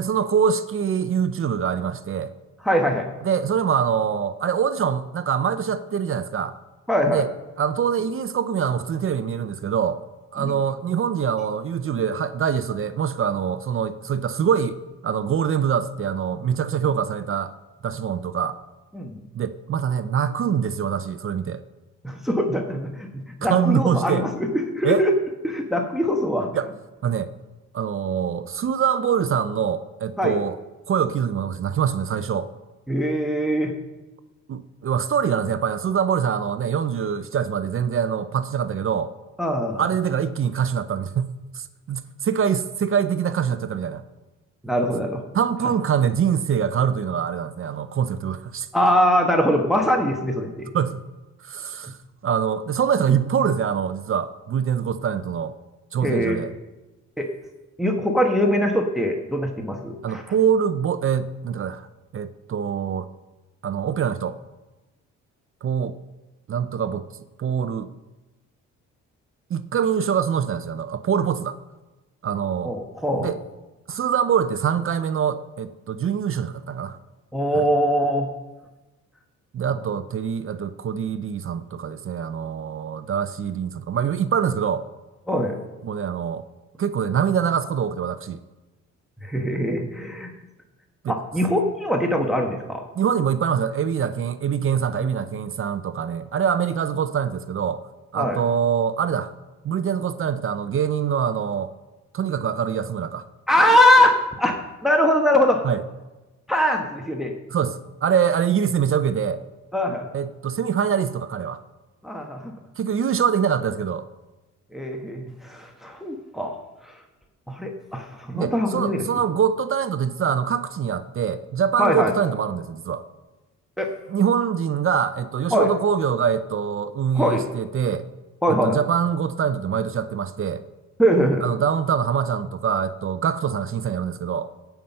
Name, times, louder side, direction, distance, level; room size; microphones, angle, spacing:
voice 1, 0.0-2.3 3.2-6.5 7.1-7.3 7.6-10.0 10.3-17.5 17.8-18.6 19.3-21.6 23.4-24.3 24.8-25.0 26.5-26.7 27.0-27.3 27.7-30.6 30.9-32.5 34.5-39.1 39.8-44.0 45.3-48.7 50.7-51.0 51.4-52.0 52.2-55.5 55.9-56.5 60.0-61.9 62.1-63.1 63.6-64.4 65.6-66.0 66.5-67.0 67.4-67.9 69.5-71.6 72.2-72.7 73.2-73.4 73.9-77.0 77.5-77.7 79.5-84.8 85.8-86.4 86.8-88.4 91.0-91.1 93.0-97.8 98.1-99.3 99.6-101.7 102.1-103.3 105.6-105.8 107.5-109.4 110.1-111.6 112.8-114.0 118.3-123.0 124.1-128.0 128.5-130.6 131.4-134.5, right 7 dB, 45° right, 0.6 m, -24 dB
voice 2, 2.6-3.1 6.9-7.2 10.4-10.5 18.9-19.2 22.0-25.1 25.4-26.5 30.2-30.4 32.9-33.7 39.4-39.9 44.6-45.2 48.7-50.7 56.0-56.4 57.2-57.3 57.8-60.2 72.6-73.3 77.3-78.3 85.3-85.6 89.2-90.3 91.1-92.8 98.1-98.4 103.5-105.6 106.5-107.3 109.7-110.1 112.0-112.5 114.7-116.5 116.8-116.9 117.5-119.0 121.8-122.1 123.8-123.9 125.5-125.7 127.1-127.4 128.4-128.8 131.0-131.4, equal, ahead, 1.2 m, -22 dB
16.0 x 5.8 x 5.5 m
cardioid pair, 90°, 30 cm